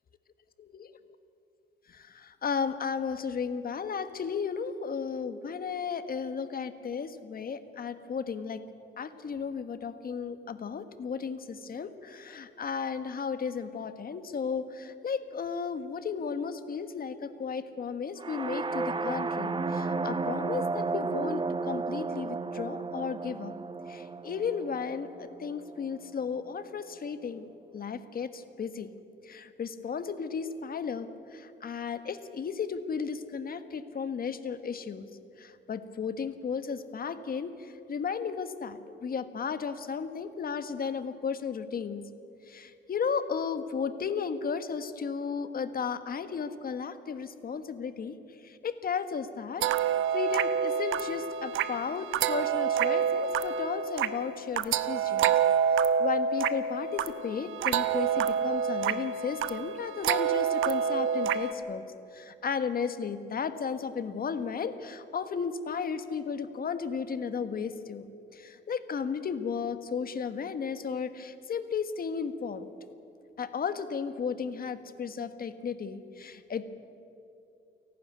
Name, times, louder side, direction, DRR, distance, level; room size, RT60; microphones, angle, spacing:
voice 1, 1.9-8.6 9.0-23.5 23.9-27.5 27.7-28.9 29.2-35.1 35.4-37.5 37.9-42.0 42.5-48.2 48.4-55.3 55.7-61.8 62.1-68.1 68.3-72.6 73.4-76.6, left 6 dB, 50° left, 10 dB, 1.5 m, -34 dB
sound 1, 18.2-26.1, right 3 dB, 25° right, 1.0 m, -33 dB
sound 2, 49.6-61.5, right 7 dB, 85° right, 0.9 m, -28 dB
30.0 x 12.0 x 9.5 m, 2.7 s
cardioid pair, 90°, 20 cm